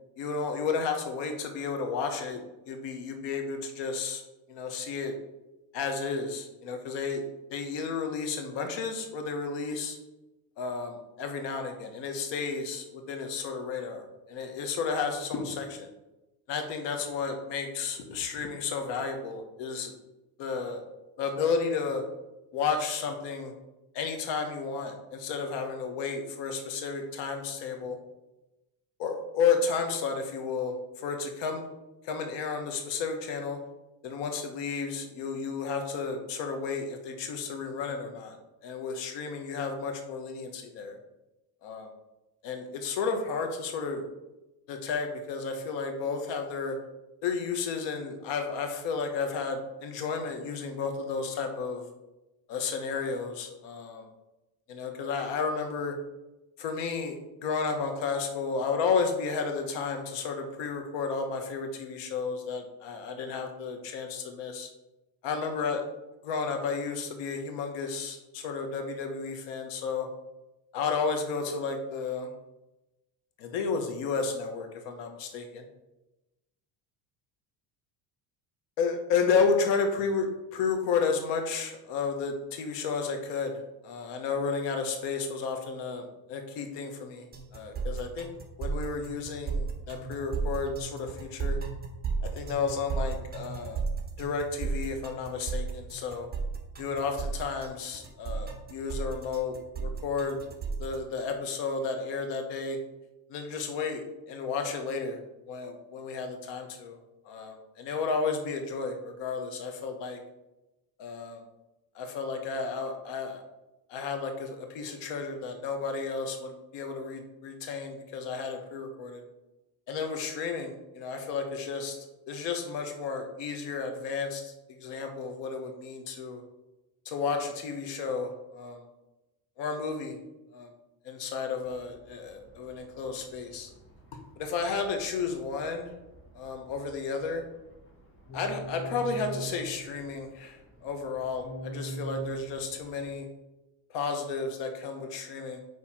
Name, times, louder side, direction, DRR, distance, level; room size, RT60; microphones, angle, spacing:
voice 1, 0.2-4.2 4.5-5.1 5.7-7.2 7.5-10.0 10.6-15.9 16.5-19.9 20.4-20.8 21.2-22.0 22.5-23.5 23.9-28.0 29.0-31.6 32.0-33.6 34.0-41.0 41.6-41.9 42.4-44.1 44.7-46.8 47.2-51.8 52.5-54.1 54.7-56.0 56.6-64.7 65.2-65.8 66.2-70.1 70.7-72.3 73.4-75.6 78.8-83.5 83.8-87.3 87.5-88.3 88.6-91.6 92.2-93.8 94.2-96.3 96.8-100.4 100.8-102.8 103.3-105.2 105.5-107.0 107.2-110.2 111.0-111.4 111.9-113.4 113.9-119.2 119.9-122.0 122.3-126.4 127.0-128.8 129.6-130.2 130.5-130.7 131.0-133.7 134.4-135.9 136.3-137.4 138.3-143.3 143.9-145.6, left 5 dB, 75° left, 5 dB, 1.5 m, -32 dB
sound 1, 87.3-101.0, right 4 dB, 20° right, 1.3 m, -34 dB
sound 2, 131.6-143.1, right 2 dB, 25° left, 1.9 m, -44 dB
9.6 x 3.4 x 4.4 m, 0.99 s
cardioid pair, 120°, 44 cm